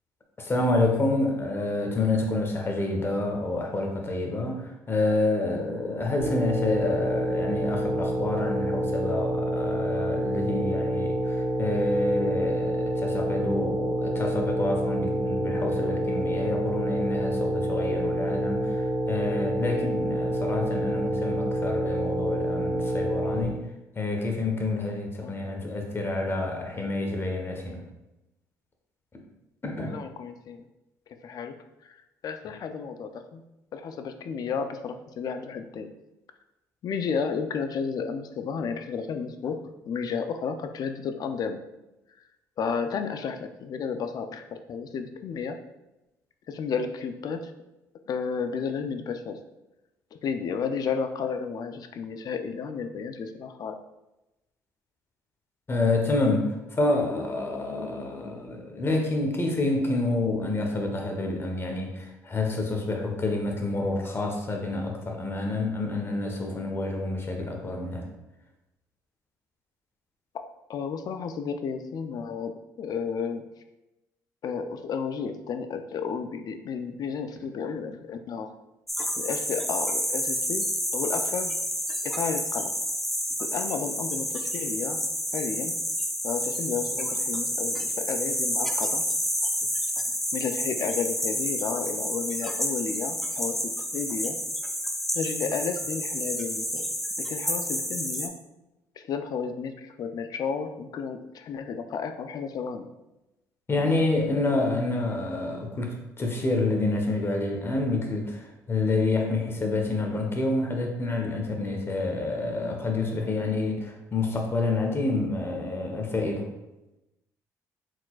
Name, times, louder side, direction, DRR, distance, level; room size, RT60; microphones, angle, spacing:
voice 1, 0.4-23.6 24.0-27.8 29.6-29.9 55.7-68.0 103.7-116.5, left 2 dB, 30° left, 2 dB, 1.0 m, -28 dB
sound 1, 6.2-23.4, right 1 dB, 30° right, 1.0 m, -28 dB
voice 2, 29.9-30.6 31.1-31.6 31.8-33.4 33.7-35.9 36.8-39.6 39.9-41.6 42.6-45.6 46.5-47.5 48.1-49.4 50.1-53.8 70.7-73.4 74.4-78.5 79.2-80.7 80.9-81.5 82.0-82.7 83.4-85.0 85.3-85.8 86.2-89.0 90.3-94.4 95.1-96.9 97.2-98.4 99.0-102.9, left 6 dB, 55° left, 8 dB, 0.5 m, -32 dB
sound 2, 78.9-98.3, equal, ahead, 0.7 m, -29 dB
4.5 x 3.8 x 2.4 m, 0.96 s
supercardioid pair, 65°, 8 cm